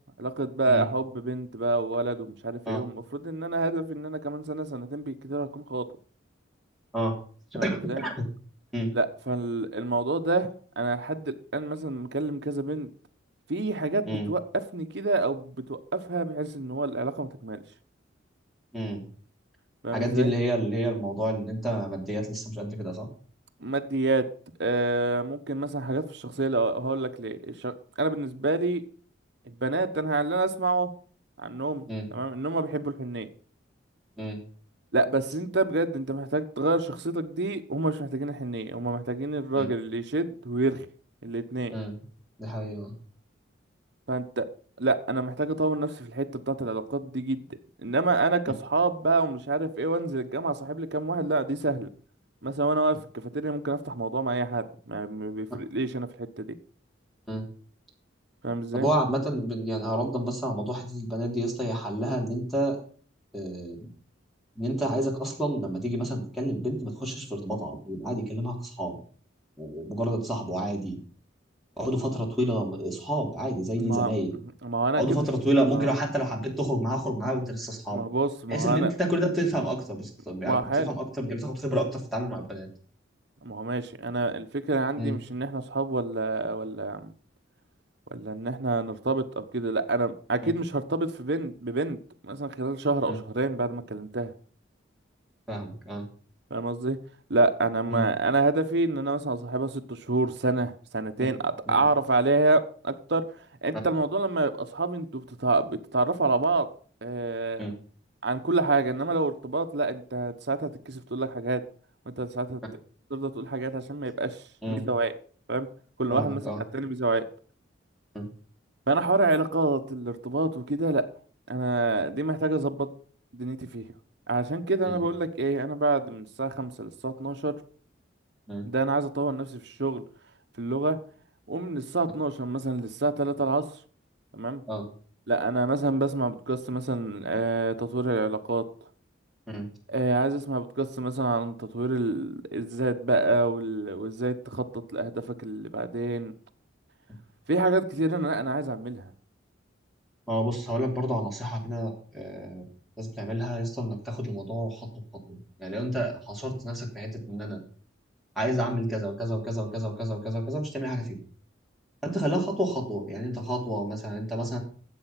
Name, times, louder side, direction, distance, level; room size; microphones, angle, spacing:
voice 1, 0.2-5.9 7.6-8.0 8.9-12.9 13.5-17.6 19.8-20.3 23.6-24.3 24.6-28.8 29.4-30.9 31.4-33.3 34.9-40.9 41.2-41.7 44.1-44.5 44.8-47.4 47.8-51.9 52.4-56.6 58.4-58.9 73.8-74.1 74.6-75.3 75.7-75.9 77.9-78.9 80.4-80.9 83.4-87.1 88.1-92.0 92.2-94.3 96.5-97.0 97.3-103.3 103.6-106.7 107.0-107.7 108.2-111.6 112.1-112.6 113.1-115.1 115.5-115.7 116.0-116.4 116.7-117.3 118.9-121.0 121.5-122.9 123.3-123.9 124.3-127.6 128.6-130.0 130.6-131.0 131.5-133.7 134.3-134.6 135.3-138.6 139.9-146.3 147.5-149.1, right 3 dB, 60° right, 1.1 m, -27 dB
voice 2, 7.5-8.1 8.7-8.9 14.0-14.3 18.7-19.0 19.9-23.1 31.9-32.1 34.2-34.4 39.6-39.7 41.7-41.9 42.4-42.9 57.3-57.4 58.7-62.8 63.3-63.9 64.6-69.0 69.6-71.0 71.8-74.3 75.0-78.0 78.5-80.6 80.9-82.7 85.0-85.1 90.4-90.5 93.1-93.2 95.5-96.0 97.9-98.0 101.7-101.8 107.6-107.7 114.6-114.8 116.1-116.6 118.1-118.3 124.8-125.0 128.5-128.7 134.7-134.9 139.5-139.7 150.3-152.6 153.0-154.9 155.3-157.6 158.4-161.2 162.0-164.6, right 1 dB, ahead, 3.2 m, -29 dB
12.5 x 8.0 x 5.9 m
head